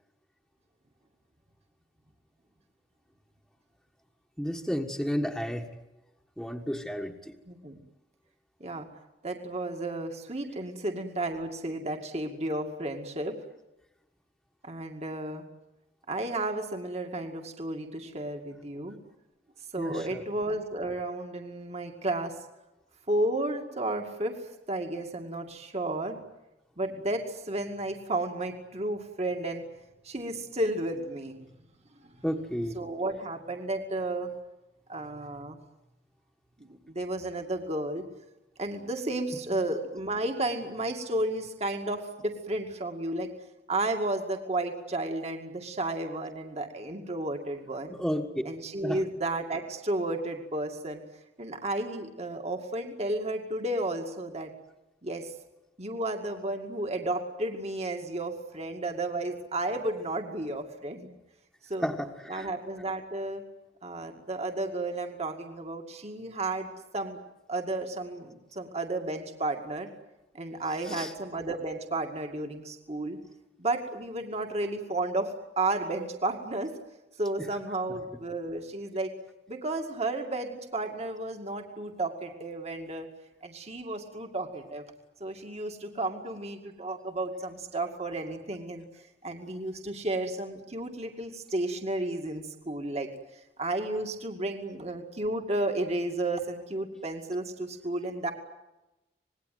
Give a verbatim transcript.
This is the incident I want to share with you. Yeah, that was a sweet incident, I would say, that shaped your friendship. And uh, I have a similar kind of story to share with you. Yeah, So it sure. was around in my class fourth or fifth, I guess, I'm not sure. But that's when I found my true friend, and she is still with me. Okay. So what happened that uh, uh, there was another girl, and the same s- uh, my kind my story is kind of different from you. Like, I was the quiet child and the shy one and the introverted one, and Okay. she is that extroverted person. And I uh, often tell her today also that, yes, you are the one who adopted me as your friend, otherwise I would not be your friend. So that happens that uh, uh, the other girl I'm talking about, she had some other some some other bench partner, and I had some other bench partner during school. But we were not really fond of our bench partners. So somehow uh, she's like, because her bench partner was not too talkative, and uh, and she was too talkative. So she used to come to me to talk about some stuff or anything, and and we used to share some cute little stationaries in school. Like, I used to bring uh, cute uh, erasers and cute pencils to school, and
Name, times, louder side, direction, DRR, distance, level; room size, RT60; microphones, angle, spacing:
voice 1, 4.4-5.7 6.4-7.3 19.8-20.2 32.2-32.8 39.5-39.6 47.9-48.3 48.8-49.0 61.8-62.5 70.8-71.1 77.4-77.5 77.9-78.0, equal, ahead, 0 dB, 1.7 m, -32 dB
voice 2, 7.5-7.8 8.6-8.9 9.2-13.4 14.6-15.4 16.1-19.0 19.7-22.3 23.1-24.4 24.7-26.2 26.8-29.6 30.0-31.4 32.0-32.1 32.7-34.3 34.9-35.6 36.6-38.0 38.6-43.3 43.7-48.0 48.4-51.0 51.4-54.5 55.0-55.3 55.8-61.1 61.7-61.9 62.3-63.4 63.8-66.7 66.9-67.2 67.5-69.9 70.3-73.2 73.6-76.7 77.2-79.1 79.5-83.1 83.4-84.8 85.2-88.8 89.2-93.1 93.6-98.3, right 2 dB, 40° right, 3 dB, 2.3 m, -32 dB
26.5 x 20.5 x 9.5 m, 0.96 s
head